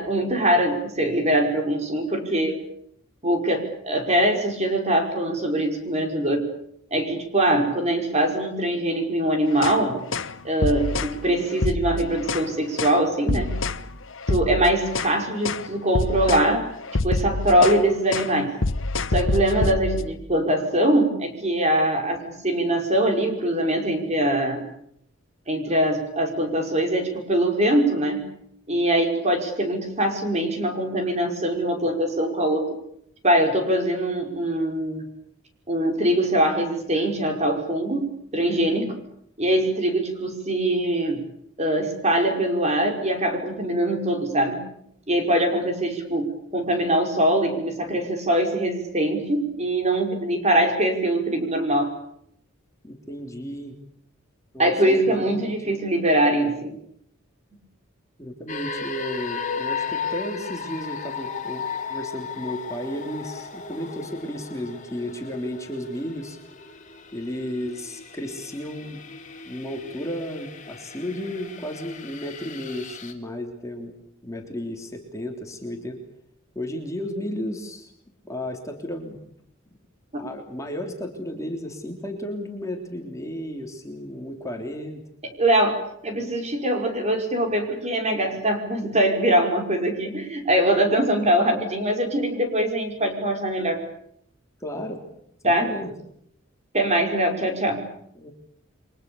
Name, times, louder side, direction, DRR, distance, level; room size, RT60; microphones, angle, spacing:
voice 1, 0.0-2.6 3.2-6.4 6.9-10.0 10.4-13.6 14.3-16.7 17.0-18.6 19.1-24.7 25.5-28.3 28.7-32.8 33.2-35.1 35.7-39.0 39.4-41.2 41.6-44.6 45.1-51.9 54.6-56.8 80.1-80.2 85.4-93.8 95.4-95.7 96.7-97.8, right 1 dB, 35° right, 4 dB, 5.3 m, -22 dB
sound 1, 9.5-9.8 10.1-10.3 10.6-11.2 11.5-12.5 12.8-13.0 13.3-13.8 14.2-15.2 15.4-15.7 16.0-16.5 16.8-17.8 18.1-18.3 18.6-20.1, left 2 dB, 65° left, 1.1 m, -26 dB
voice 2, 52.8-53.7 54.5-55.6 58.2-61.6 61.9-66.4 67.1-69.0 69.5-73.9 74.2-76.0 76.5-77.9 78.2-79.2 80.2-85.0 94.6-95.0 95.6-95.9 98.1-98.3, equal, 15° left, 3 dB, 3.3 m, -33 dB
sound 2, 58.5-73.1, left 6 dB, 35° left, 3.2 m, -35 dB
30.0 x 24.0 x 7.1 m, 0.72 s
head